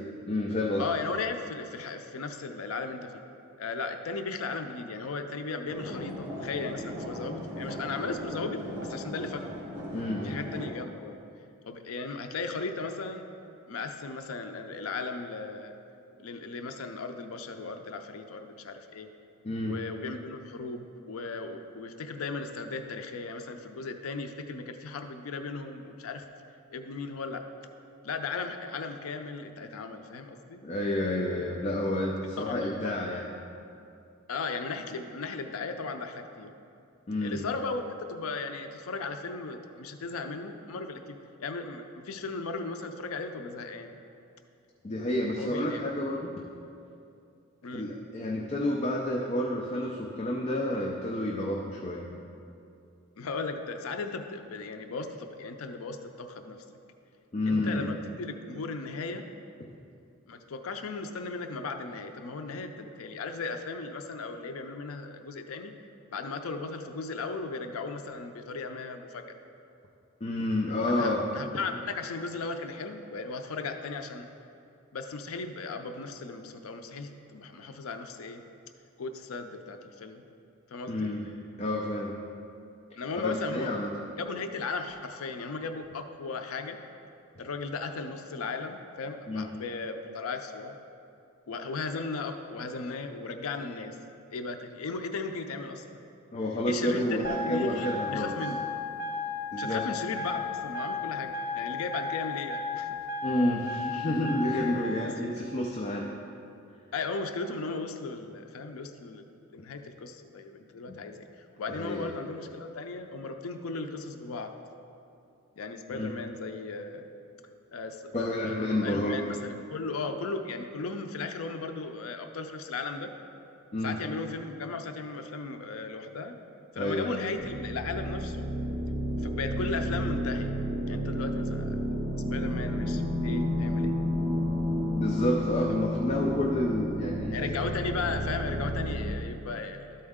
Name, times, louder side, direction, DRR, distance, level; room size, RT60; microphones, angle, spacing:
voice 1, 0.3-0.9 9.9-10.4 19.4-19.8 30.6-33.3 37.1-37.4 44.8-46.3 47.7-52.1 57.3-57.8 70.2-71.2 80.9-81.3 81.6-82.1 83.1-83.9 89.3-89.5 96.3-98.4 99.5-99.9 103.2-106.1 110.9-111.0 111.7-112.0 115.9-116.1 118.1-119.2 123.7-124.0 126.7-127.1 135.0-137.4, left 1 dB, 30° left, -1 dB, 0.5 m, -29 dB
voice 2, 0.8-3.2 3.6-9.5 10.2-11.2 11.7-13.3 13.7-15.7 16.2-19.1 19.6-26.2 26.7-27.5 28.0-30.6 32.4-32.9 34.3-36.5 37.2-37.8 38.1-43.9 45.4-45.8 47.6-47.9 53.2-56.6 57.5-59.3 60.3-65.7 66.1-69.3 70.9-74.3 74.9-78.4 79.0-80.2 80.7-81.1 83.0-83.7 84.2-86.8 87.4-90.8 91.5-94.0 94.3-96.0 96.7-98.6 99.6-102.9 105.0-105.4 106.9-109.2 109.5-114.6 115.6-117.1 117.7-123.1 123.8-126.3 126.7-128.5 129.2-130.6 130.9-131.8 132.3-134.0 137.3-140.1, left 4 dB, 90° left, 7 dB, 0.5 m, -36 dB
sound 1, 5.7-10.7, equal, 10° right, 1.3 m, -38 dB
sound 2, 97.2-104.8, left 4 dB, 80° right, 0.8 m, -34 dB
sound 3, 127.4-139.1, equal, 25° right, 0.7 m, -31 dB
12.5 x 4.4 x 3.6 m, 2.6 s
head